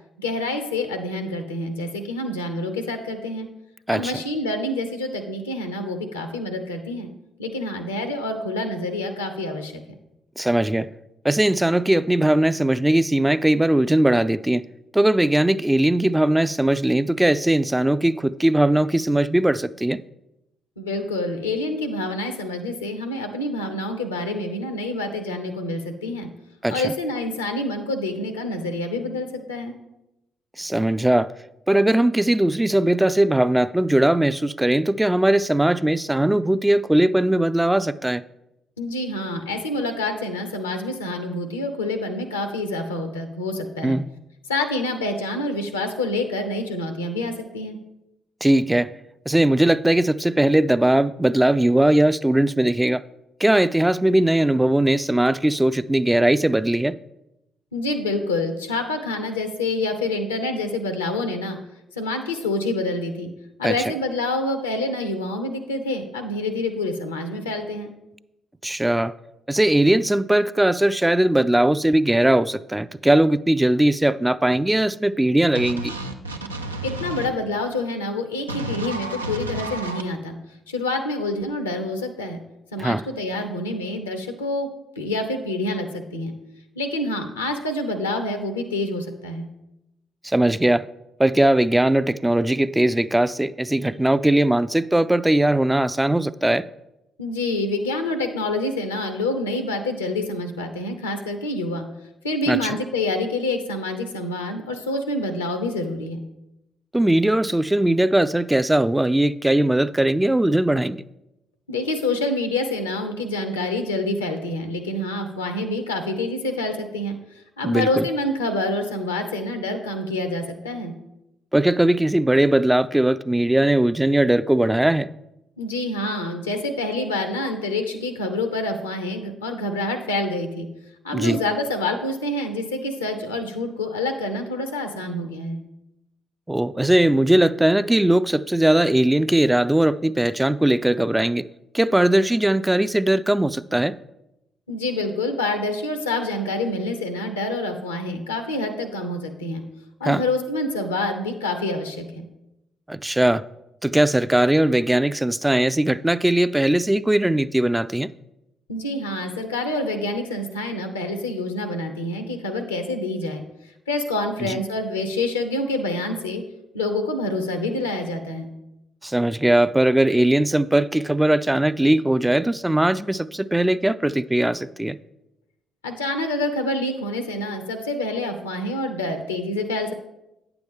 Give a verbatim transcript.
गहराई से अध्ययन करते हैं, जैसे कि हम जानवरों के साथ करते हैं। और अच्छा। मशीन लर्निंग जैसी जो तकनीकें हैं ना, वो भी काफ़ी मदद करती हैं। लेकिन हाँ, धैर्य और खुला नज़रिया काफ़ी आवश्यक है। समझ गया। वैसे इंसानों की अपनी भावनाएँ समझने की सीमाएँ कई बार उलझन बढ़ा देती हैं। तो अगर वैज्ञानिक एलियन की भावनाएँ समझ लें, तो क्या इससे इंसानों की खुद की भावनाओं की समझ भी बढ़ सकती है? बिल्कुल, एलियन की भावनाएं समझने से हमें अपनी भावनाओं के बारे में भी ना नई बातें जानने को मिल सकती हैं। और अच्छा, इससे ना इंसानी मन को देखने का नजरिया भी बदल सकता है। समझा। पर अगर हम किसी दूसरी सभ्यता से भावनात्मक जुड़ाव महसूस करें, तो क्या हमारे समाज में सहानुभूति या खुलेपन में बदलाव आ सकता है? जी हाँ, ऐसी मुलाकात से ना समाज में सहानुभूति और खुलेपन में काफी इजाफा होता हो सकता हुँ, है। साथ ही ना पहचान और विश्वास को लेकर नई चुनौतियां भी आ सकती हैं। ठीक है। वैसे मुझे लगता है कि सबसे पहले दबाव बदलाव युवा या स्टूडेंट्स में दिखेगा। क्या इतिहास में भी नए अनुभवों ने समाज की सोच इतनी गहराई से बदली है? जी बिल्कुल, छापा खाना जैसे या फिर इंटरनेट जैसे बदलावों ने ना समाज की सोच ही बदल दी थी। अब अच्छा। ऐसे बदलाव पहले ना युवाओं में दिखते थे, अब धीरे धीरे पूरे समाज में फैलते हैं। अच्छा, वैसे एलियन संपर्क का असर शायद इन बदलावों से भी गहरा हो सकता है। तो क्या लोग इतनी जल्दी इसे अपना पाएंगे या इसमें पीढ़ियां लगेंगी? इतना बड़ा बदलाव जो है ना, वो एक ही पीढ़ी में तो पूरी तरह से नहीं आता। शुरुआत में उलझन और डर हो सकता है। हाँ, समाज को तैयार होने में दर्शकों या फिर पीढ़ियां लग सकती हैं। लेकिन हाँ, आज का जो बदलाव है वो भी तेज हो सकता है। समझ गया। पर क्या विज्ञान और टेक्नोलॉजी के तेज विकास से ऐसी घटनाओं के लिए मानसिक तौर पर तैयार होना आसान हो सकता है? जी, विज्ञान और टेक्नोलॉजी से ना लोग नई बातें जल्दी समझ पाते हैं, खास करके युवा। फिर भी अच्छा, मानसिक तैयारी के लिए एक सामाजिक संवाद और सोच में बदलाव भी जरूरी है। तो मीडिया और सोशल मीडिया का असर कैसा होगा? ये क्या ये मदद करेंगे या उलझन बढ़ाएंगे? देखिए, सोशल मीडिया से ना उनकी जानकारी जल्दी फैलती है, लेकिन हाँ, अफवाहें भी काफी तेजी से फैल सकती हैं। अब बिल्कुल। भरोसेमंद खबर और संवाद से ना डर कम किया जा सकता है। पर क्या कभी किसी बड़े बदलाव के वक्त मीडिया ने उलझन या डर को बढ़ाया है? जी हाँ, जैसे पहली बार ना अंतरिक्ष की खबरों पर अफवाहें और घबराहट फैल गई थी। अब जी। लोग ज्यादा सवाल पूछते हैं, जिससे कि सच और झूठ को अलग करना थोड़ा सा आसान हो गया है। ओह! वैसे मुझे लगता है ना कि लोग सबसे ज़्यादा एलियन के इरादों और अपनी पहचान को लेकर घबराएँगे। क्या पारदर्शी जानकारी से डर कम हो सकता है? जी बिल्कुल, पारदर्शी और साफ जानकारी मिलने से ना डर और अफवाहें काफी हद तक कम हो सकती हैं। और हाँ। भरोसेमंद संवाद भी काफी आवश्यक है। अच्छा, तो क्या सरकारें और वैज्ञानिक संस्थाएँ ऐसी घटना के लिए पहले से ही कोई रणनीति बनाती हैं? जी हाँ, सरकारें और वैज्ञानिक संस्थाएं ना पहले से योजना बनाती हैं कि खबर कैसे दी जाए। प्रेस जी। कॉन्फ्रेंस और विशेषज्ञों के बयान से लोगों को भरोसा भी दिलाया जाता है। समझ गया, पर अगर एलियन संपर्क की खबर अचानक लीक हो जाए तो समाज में सबसे पहले क्या प्रतिक्रिया आ सकती है? अचानक अगर खबर लीक होने से ना सबसे पहले अफवाहें और डर तेजी से फैल सकते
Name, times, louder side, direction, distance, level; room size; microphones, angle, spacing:
voice 1, 0.2-3.5 3.9-7.1 7.4-9.8 20.8-26.3 26.7-29.7 38.8-43.9 44.5-47.8 57.7-61.6 62.0-63.3 63.6-67.9 76.8-80.4 80.7-82.4 82.7-84.7 85.0-86.3 86.7-89.5 97.2-101.9 102.2-106.2 111.7-117.2 117.6-120.9 125.6-130.7 131.0-135.6 144.7-149.6 150.0-152.3 158.7-163.4 163.9-166.4 166.7-168.5 175.8-179.9, left 2 dB, 85° left, 0.6 m, -27 dB
voice 2, 10.4-10.9 11.2-14.6 14.9-20.0 26.6-26.9 30.6-31.3 31.7-38.2 43.8-44.1 48.4-48.9 49.3-53.0 53.4-56.9 63.6-63.7 68.6-69.1 69.5-75.9 82.8-83.0 90.2-90.8 91.2-96.6 102.5-102.7 106.9-111.1 117.6-118.0 121.5-125.1 131.1-131.4 136.5-141.4 141.7-143.9 150.1-150.2 152.9-153.4 153.8-158.1 164.4-164.6 169.0-175.0, right 1 dB, 10° right, 0.3 m, -19 dB
sound 1, 75.5-77.3 78.5-80.0, right 1 dB, 90° right, 0.3 m, -31 dB
9.2 x 6.9 x 3.5 m
figure-of-eight pair, 40°, 0 cm